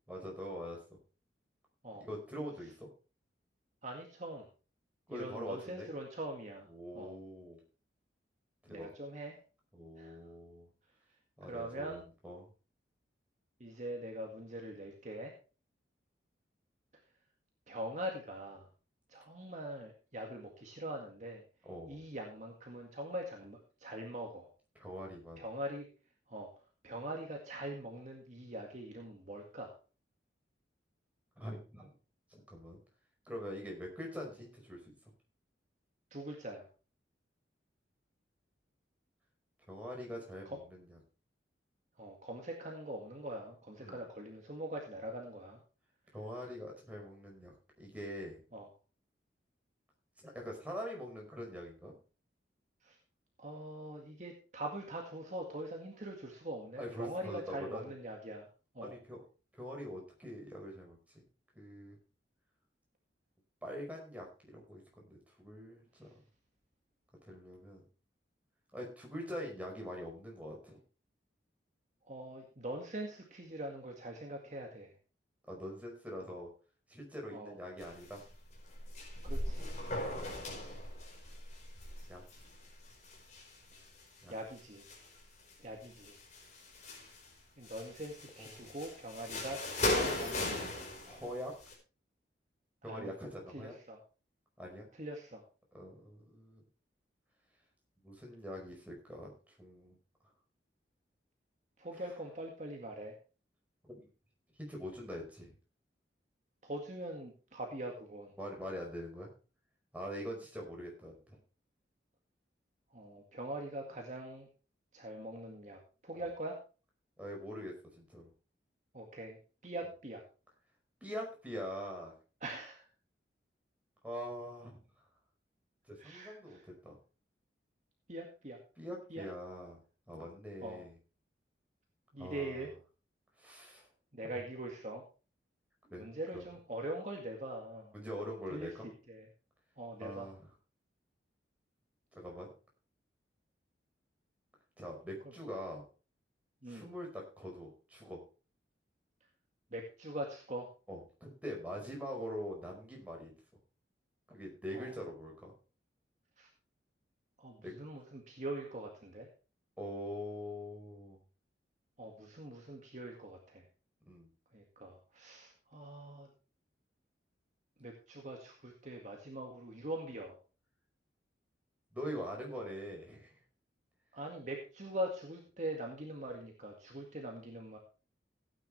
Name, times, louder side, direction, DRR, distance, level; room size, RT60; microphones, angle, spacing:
voice 1, 0.1-0.8 2.0-2.9 5.1-5.9 6.7-7.6 8.6-8.9 9.7-10.7 11.4-12.5 21.6-22.0 24.8-25.4 31.4-31.9 32.3-32.8 33.2-35.1 39.7-41.0 43.8-44.0 46.1-48.4 50.2-52.0 56.8-57.9 58.8-59.2 59.5-61.2 61.5-62.0 63.6-66.1 67.2-67.8 68.7-70.8 75.5-76.5 76.9-78.2 80.2-80.9 82.1-82.2 84.2-84.3 88.4-88.6 91.1-91.5 92.8-93.7 94.6-94.9 95.7-96.6 98.0-100.0 103.8-104.1 104.6-105.5 108.4-109.3 109.9-111.4 116.2-116.3 117.2-118.3 121.0-122.1 124.0-124.8 125.9-127.0 128.8-129.8 130.1-130.9 132.2-132.7 133.4-133.9 135.9-136.5 137.9-138.9 140.0-140.5 142.1-142.5 144.8-145.9 146.7-148.2 150.9-153.3 154.3-155.5 157.6-157.7 159.8-161.2 164.1-164.3 171.9-173.3, equal, 10° right, 0 dB, 5.0 m, -44 dB
voice 2, 3.8-4.5 5.1-6.7 6.9-7.2 8.7-9.4 10.0-10.2 11.5-12.0 13.6-15.3 17.7-18.7 19.1-21.4 21.9-24.5 25.4-25.9 26.3-26.5 26.8-29.7 36.1-36.6 40.5-40.6 42.0-45.6 46.4-46.5 48.5-48.7 52.8-53.0 53.4-58.5 58.7-59.0 72.1-74.9 77.3-77.6 79.2-79.8 84.3-84.8 85.6-86.1 87.6-90.9 92.9-93.1 93.5-94.0 94.9-95.4 101.8-103.1 106.6-108.3 112.9-114.5 114.9-116.6 118.9-119.4 119.6-120.2 122.4-122.8 126.0-126.6 128.1-128.6 129.1-129.3 130.6-130.8 132.1-132.7 134.1-135.0 136.0-137.9 138.5-138.7 139.1-139.3 139.8-140.3 146.6-146.9 149.7-150.7 154.7-154.9 156.4-156.5 157.4-159.3 162.0-163.6 164.5-166.3 167.8-170.3 174.1-177.8, right 1 dB, 40° right, 1 dB, 2.0 m, -43 dB
Putting Trash bag in Trash can, 77.8-78.3 78.5-84.0 84.6-85.5 85.8-87.3 87.6-91.7, left 2 dB, 40° left, 4.8 m, -38 dB
16.5 x 9.6 x 3.3 m, 0.35 s
head